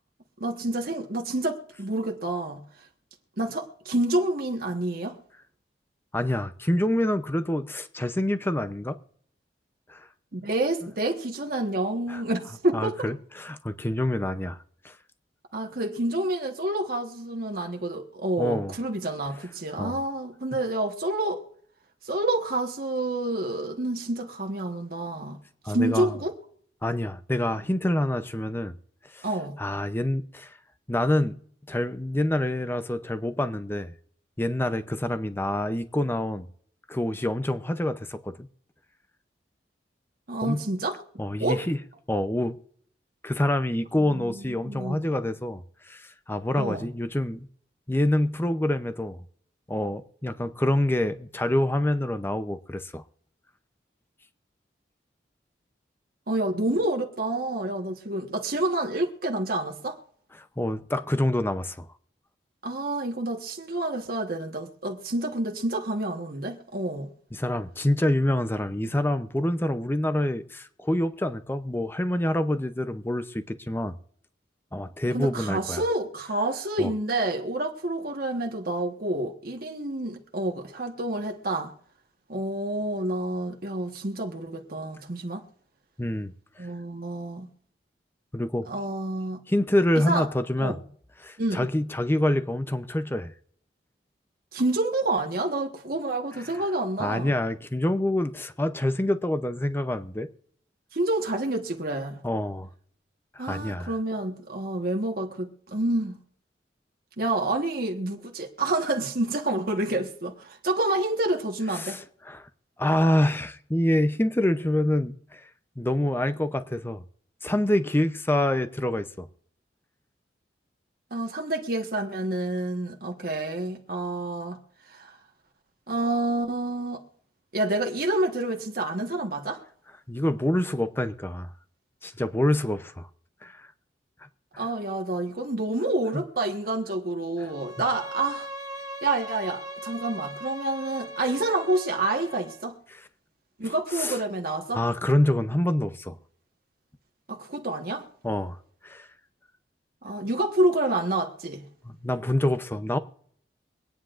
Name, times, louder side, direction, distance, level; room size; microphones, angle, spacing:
voice 1, 0.4-2.6 3.4-5.2 10.3-13.0 15.5-21.4 22.0-25.4 25.7-26.3 29.2-29.5 40.3-41.0 41.4-41.6 44.0-45.1 46.6-46.8 56.3-60.0 62.6-67.1 75.1-81.7 82.3-85.4 86.6-87.5 88.7-89.4 90.1-90.3 90.6-90.8 91.4-91.7 94.5-97.3 100.9-102.2 103.4-106.2 107.2-112.0 121.1-124.6 124.9-125.2 125.9-127.0 127.5-129.6 134.6-138.5 139.0-142.8 143.6-144.8 147.3-148.0 150.0-151.7, right 2 dB, 55° right, 1.4 m, -28 dB
voice 2, 6.1-9.0 9.9-10.0 12.1-12.2 12.7-14.6 14.8-14.9 18.4-18.7 19.8-20.0 25.6-26.1 26.8-28.7 29.1-29.2 29.6-30.6 30.9-31.4 31.7-33.9 34.4-36.5 36.9-38.5 40.4-40.6 41.2-41.8 42.1-42.6 43.2-45.6 45.9-47.5 47.9-49.2 49.7-53.0 60.6-61.9 67.3-74.0 74.7-75.8 76.8-76.9 86.0-86.3 88.3-88.7 89.5-90.8 91.2-93.3 97.0-100.3 102.2-102.7 103.4-103.9 111.7-112.5 112.8-115.4 115.8-117.0 117.4-119.3 130.1-131.5 132.0-133.1 133.4-133.7 136.1-136.2 137.4-137.5 143.9-144.2 144.7-146.2 148.2-148.6 148.8-149.1 151.8-153.0, left 1 dB, 15° left, 0.6 m, -26 dB
Bowed string instrument, 137.5-142.6, right 1 dB, 20° right, 0.8 m, -39 dB
24.5 x 9.6 x 2.5 m
head